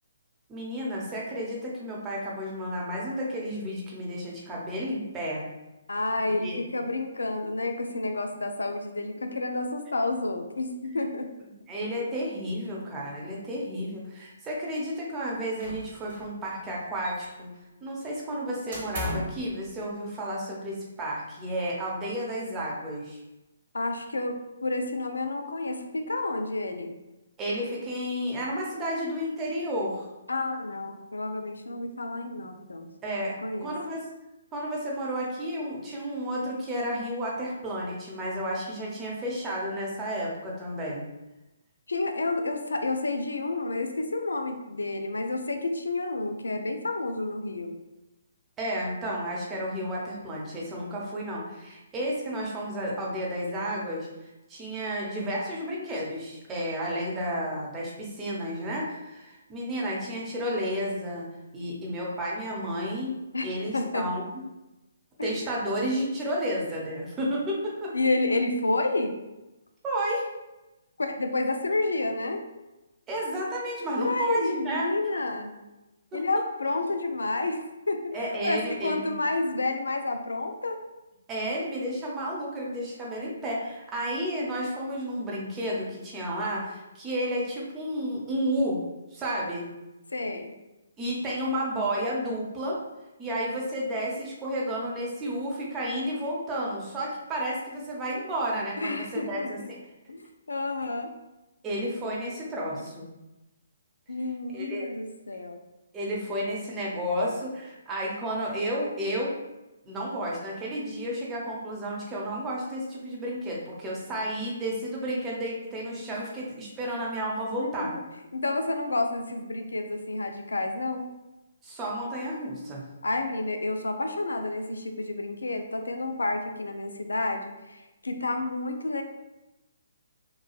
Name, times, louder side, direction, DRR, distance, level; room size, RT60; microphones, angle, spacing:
voice 1, 0.5-5.4 6.3-6.6 11.7-17.5 17.8-23.2 27.4-30.1 33.0-34.0 34.5-41.1 48.6-61.3 61.5-63.2 63.4-64.3 65.2-67.9 69.8-70.3 73.1-74.9 75.1-75.2 76.1-76.2 78.1-79.2 81.3-88.8 89.1-89.7 91.0-92.8 93.2-99.6 101.6-103.1 104.5-104.9 105.9-109.3 109.8-117.9 121.6-122.9, equal, 15° right, -4 dB, 0.7 m, -32 dB
voice 2, 5.9-11.3 23.7-27.0 30.3-32.9 33.2-33.7 41.9-47.8 63.3-63.5 63.7-64.1 65.2-65.3 67.9-69.1 71.0-72.4 74.0-75.5 76.1-80.8 90.1-90.5 98.8-99.7 100.1-101.1 104.1-105.6 117.6-117.9 118.3-121.1 123.0-129.0, left 2 dB, 80° left, 6 dB, 0.3 m, -30 dB
sound 1, 15.6-16.4 16.6-17.6 18.7-19.5, left 1 dB, 55° right, 1.0 m, -36 dB
3.0 x 2.2 x 2.3 m, 1.0 s
figure-of-eight pair, 135°, 0 cm